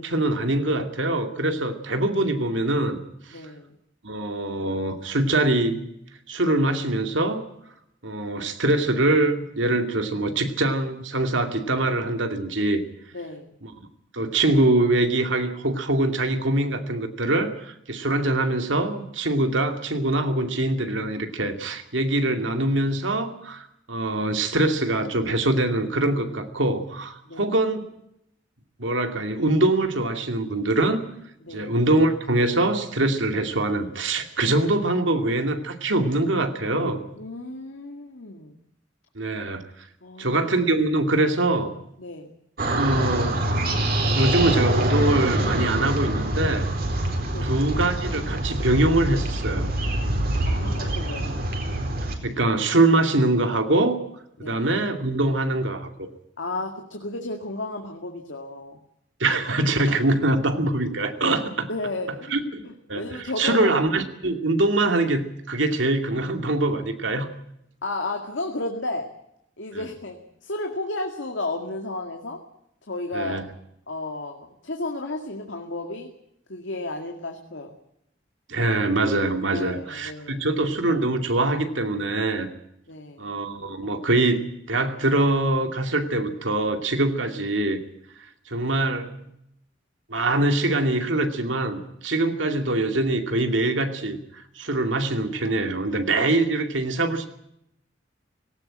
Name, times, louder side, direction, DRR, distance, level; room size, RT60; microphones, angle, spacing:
voice 1, 0.0-3.0 3.3-3.4 4.0-5.8 6.3-7.5 8.0-12.8 13.6-13.7 14.1-27.9 28.8-31.0 31.5-37.0 39.2-39.6 40.2-41.7 42.7-43.5 44.1-46.6 47.4-49.7 52.2-54.0 54.4-55.9 59.2-61.7 62.3-62.6 62.9-63.0 63.4-67.3 73.1-73.4 78.5-82.5 83.2-87.8 88.5-89.1 90.1-97.3, right 2 dB, 80° right, 6 dB, 2.5 m, -23 dB
voice 2, 3.3-3.7 13.1-13.5 27.3-27.5 31.4-31.7 37.2-38.6 40.0-40.4 42.0-42.3 47.3-47.5 50.5-51.4 54.4-54.6 56.4-58.8 61.7-63.7 67.8-69.1 69.6-72.4 72.9-73.4 73.9-76.1 76.5-77.7 79.5-80.5 82.9-83.3, left 2 dB, 75° left, 3 dB, 2.2 m, -33 dB
sound 1, 42.6-52.2, right 1 dB, 55° right, 4.4 m, -25 dB
18.0 x 18.0 x 8.8 m, 0.78 s
head